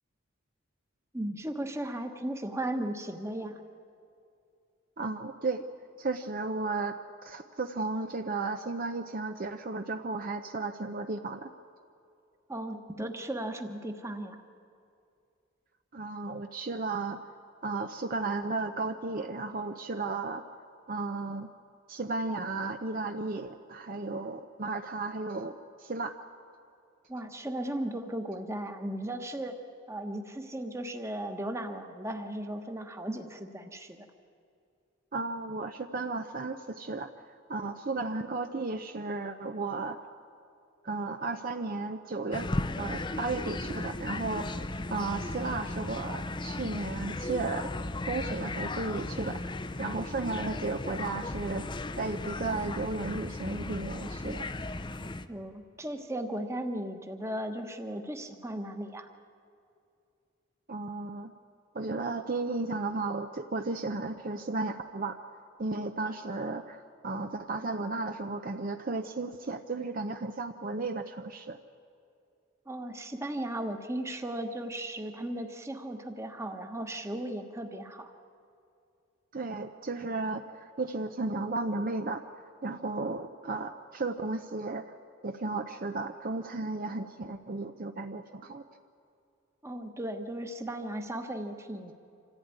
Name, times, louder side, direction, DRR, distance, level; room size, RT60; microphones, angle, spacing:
voice 1, 1.1-3.6 12.5-14.4 27.1-29.6 29.9-34.0 55.3-59.1 72.7-78.1 89.6-91.9, right 1 dB, 15° right, 5 dB, 1.2 m, -36 dB
voice 2, 5.0-5.6 6.0-11.5 15.9-17.2 17.6-20.4 20.9-21.5 21.9-26.2 35.1-37.1 37.5-40.0 40.8-42.5 42.8-47.7 48.0-49.4 49.8-51.7 52.0-54.5 60.7-61.3 61.7-65.2 65.6-71.6 79.3-82.2 82.6-84.9 85.2-88.6, right 3 dB, 40° right, 6 dB, 0.7 m, -34 dB
sound 1, 42.3-55.3, left 2 dB, 20° left, 0.6 m, -36 dB
26.5 x 15.0 x 9.5 m, 2.5 s
head